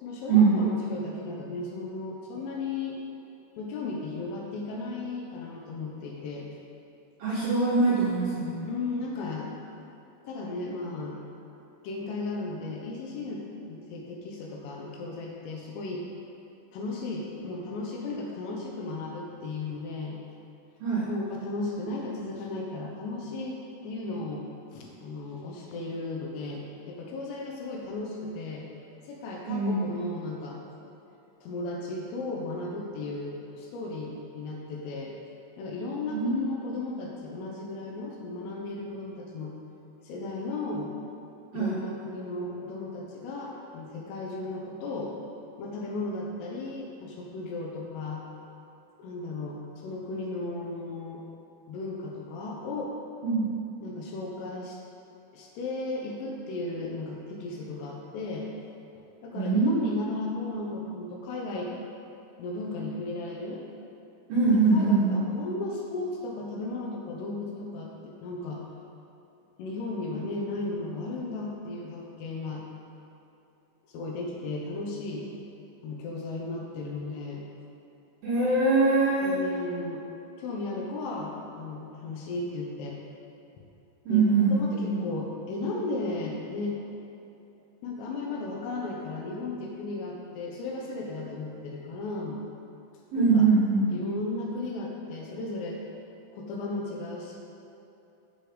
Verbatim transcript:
ま、小学校の授業だけだとね、その、そんなに、ま、興味って広がっていかないかなと思っていて。あ、広がらないと思いますね。うん、なんか、ただね、まあ、限界があるので、ECC のテテキストとか、ま、教材ってすごい楽しい、もう楽しいとにかく楽しく学ぶっていうので、はい。もうやっぱ楽しくないと続かないから、楽しいっていうのを、あの、推しているので、やっぱ教材がすごい楽しくて、世界へ各国え。のなんか、友達と学ぶっていうストーリーになってて、なんかいろんな国の子供たち、同じぐらいのその学んでいる子供たちの世代のいろはい。んな国の子供たちが、あの、世界中のことを、ま、食べ物だったり、ま、職業とか、なんだろう、その国の文化とかを、うん。なんか紹介ししていくっていうなんかテキストとかあって、だから日本にいながらもなんかほんと海外の文化に触れられる。で、うんうん海外ってあんまあんまスポーツとか食べ物とか動物とかってなんか、日本にはね、ないものがあるんだっていう発見がすごいできて、楽しい、あの、教材になってるのでへま、え。ね、ま、興味ある子は、あの、楽しいって言ってうんうね、子供って結んうん。構、え、なんで、ね、なんかあんまりまだ分からないから、日本っていう国があって、それが全てだと思ってるから、うんうんうなんか、ん。いろんな国があって、それぞれ言葉も違うし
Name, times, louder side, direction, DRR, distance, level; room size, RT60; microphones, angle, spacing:
voice 1, 0.0-3.0 3.6-6.5 8.7-9.5 10.2-11.2 11.8-16.0 16.7-20.2 21.0-24.4 24.7-28.6 29.1-30.6 31.4-35.1 35.6-39.6 40.0-40.9 41.5-45.2 45.6-48.3 49.0-51.2 51.7-53.0 53.8-54.8 55.3-58.5 59.2-61.7 62.4-63.6 64.5-68.6 69.6-72.7 73.9-75.3 75.8-77.4 79.0-80.0 80.4-83.0 84.1-86.8 87.8-92.4 93.2-93.5 93.9-95.8 96.3-97.4, left 2 dB, 75° left, -1 dB, 3.5 m, -35 dB
voice 2, 7.2-8.7 20.8-21.1 29.5-29.8 36.1-36.4 41.5-41.7 53.2-53.5 59.3-59.9 64.3-65.2 78.2-79.3 84.1-84.8 93.1-93.9, right 4 dB, 75° right, -8 dB, 2.1 m, -23 dB
8.2 x 7.3 x 5.1 m, 2.8 s
omnidirectional pair, 6.0 m